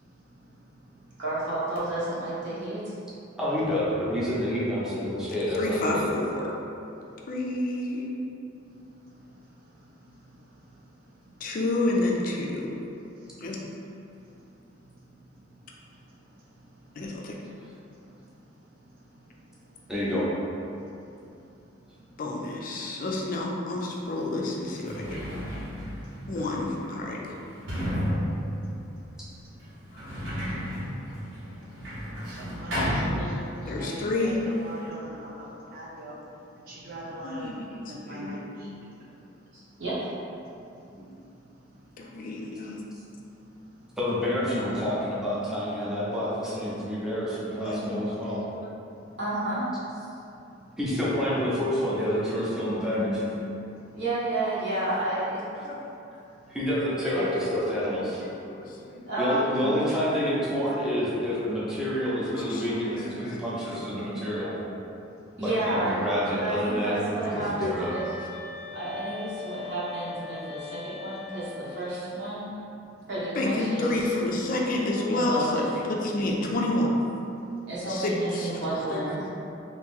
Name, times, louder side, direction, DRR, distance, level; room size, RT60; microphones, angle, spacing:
voice 1, 1.2-2.9 39.5-40.1 49.2-49.7 53.9-55.4 57.1-57.3 59.1-59.7 65.4-68.1 68.7-72.5 73.1-74.1 75.1-75.6 77.7-79.3, right 2 dB, 65° right, -9 dB, 1.0 m, -31 dB
voice 2, 3.4-6.1 19.9-20.3 40.9-41.1 44.0-48.4 50.8-53.3 56.5-58.2 59.2-64.5 65.4-67.9, equal, 5° right, -9 dB, 0.7 m, -28 dB
voice 3, 5.6-6.5 7.3-8.2 11.4-12.8 13.4-13.6 16.9-17.4 22.2-25.2 26.3-27.3 33.7-34.4 37.2-38.5 42.0-42.8 47.6-48.1 52.5-53.3 55.6-55.9 58.5-59.1 62.2-63.4 63.7-63.8 66.9-67.0 67.3-67.7 73.3-76.9 77.9-79.3, left 2 dB, 45° left, -2 dB, 0.4 m, -30 dB
voice 4, 10.1-10.4 10.7-10.8 13.2-13.3 29.4-29.5 30.4-30.5 32.2-36.2 36.7-38.7, right 1 dB, 50° right, -5 dB, 0.4 m, -41 dB
Sliding door, 23.9-24.0 24.6-33.8 34.1-34.9, equal, 90° right, 1.3 m, -33 dB
sound 1, 67.7-71.9, left 6 dB, 30° right, 0.9 m, -40 dB
2.9 x 2.6 x 3.6 m, 2.7 s
head